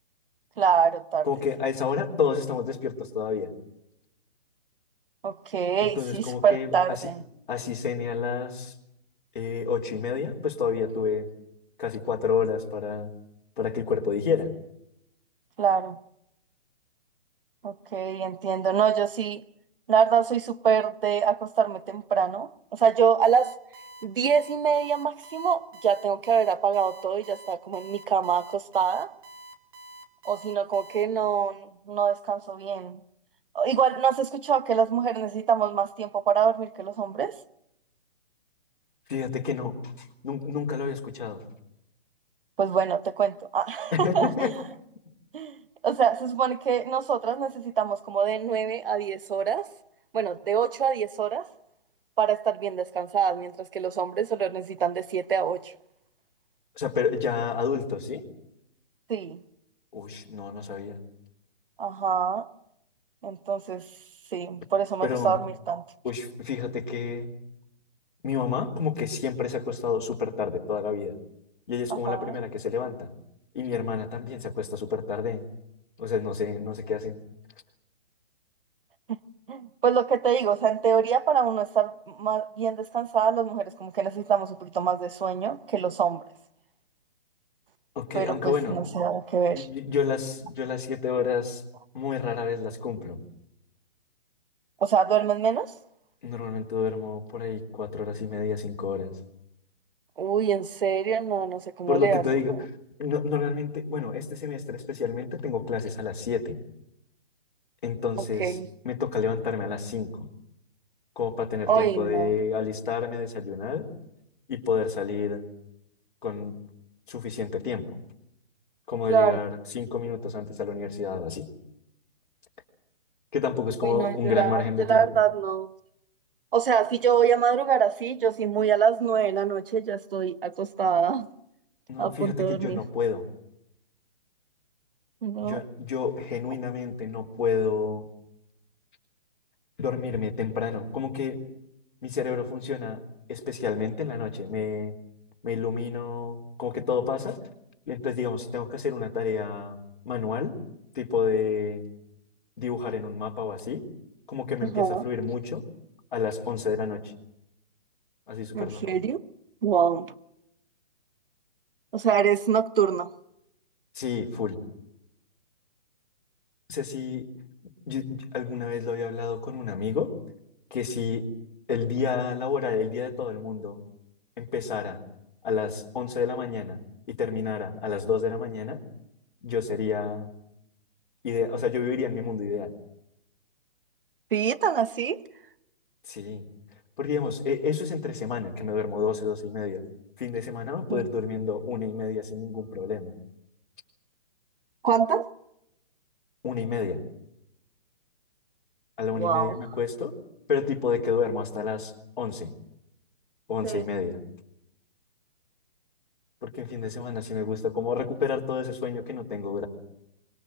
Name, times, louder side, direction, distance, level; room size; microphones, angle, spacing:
voice 1, 0.6-1.3 5.2-7.2 15.6-16.0 17.6-19.4 19.9-23.5 24.0-29.1 30.2-33.0 33.5-37.3 42.6-44.5 45.3-45.6 45.8-49.7 50.1-51.5 52.2-55.7 59.1-59.4 61.8-62.5 63.2-63.9 64.3-65.8 71.9-72.4 79.5-86.2 88.1-89.7 94.8-95.7 100.2-102.2 108.4-108.7 111.7-112.3 119.1-119.4 123.8-125.7 126.5-131.3 132.0-132.8 135.2-135.6 154.6-155.0 158.5-159.2 159.6-160.1 161.9-163.1 184.3-185.2 190.9-191.1 194.8-195.3 199.1-199.6 203.6-203.8, right 7 dB, 60° right, 1.2 m, -25 dB
voice 2, 1.2-3.5 5.8-7.0 7.5-8.7 9.3-11.3 11.8-13.1 13.6-14.5 39.1-41.4 43.9-44.6 56.8-58.2 59.9-61.0 65.0-65.4 66.0-67.3 68.2-71.2 71.7-73.1 73.5-75.4 76.0-77.2 88.0-88.9 89.5-91.6 91.9-93.2 96.2-99.1 101.9-102.5 103.0-106.6 107.8-108.6 108.8-110.3 111.2-113.9 114.5-115.4 116.2-116.6 117.1-118.0 118.9-121.5 123.3-125.0 131.9-133.2 135.4-138.1 139.8-141.4 142.0-143.0 143.3-145.0 145.4-147.4 147.9-149.8 150.1-150.6 150.9-151.8 152.6-153.9 154.3-155.7 156.1-157.1 158.3-158.9 163.9-164.6 166.7-167.3 167.9-170.2 170.7-171.3 171.7-173.8 174.4-175.0 175.4-176.8 177.1-178.8 179.4-180.3 181.2-182.7 186.1-186.4 187.0-189.8 190.2-193.1 196.4-197.0 199.0-200.2 200.5-202.5 203.5-204.2 206.4-209.7, left 6 dB, 50° left, 3.9 m, -29 dB
Alarm, 23.2-31.0, right 1 dB, 20° right, 2.0 m, -46 dB
25.0 x 22.5 x 7.8 m
hypercardioid pair, 170°, 31 cm